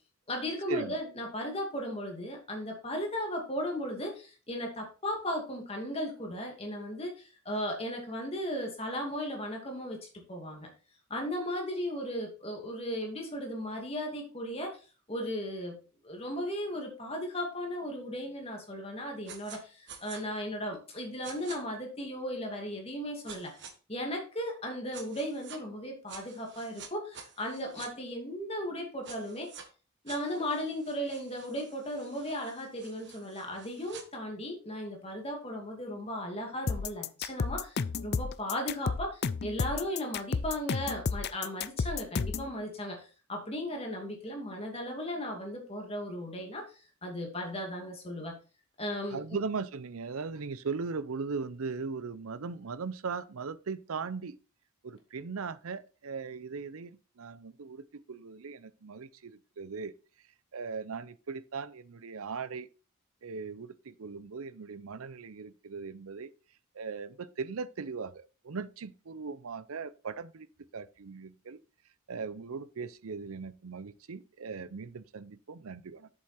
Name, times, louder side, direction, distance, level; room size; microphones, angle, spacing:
voice 1, 0.3-10.7 11.1-14.8 15.1-15.8 16.0-23.6 23.9-29.5 30.0-46.6 47.0-48.4 48.8-49.2, equal, 25° left, 2.4 m, -36 dB
sound 1, 19.3-19.6 19.9-20.2 21.2-21.6 23.3-23.7 24.9-25.6 26.1-27.9 29.0-29.6 30.1-34.0, right 6 dB, 50° right, 1.4 m, -49 dB
sound 2, 36.7-42.5, left 5 dB, 45° left, 0.4 m, -31 dB
voice 2, 49.1-54.4 54.8-59.9 60.5-62.7 63.2-66.3 66.7-70.5 70.7-71.6 72.1-76.1, right 5 dB, 80° right, 0.6 m, -39 dB
7.8 x 7.0 x 4.3 m
head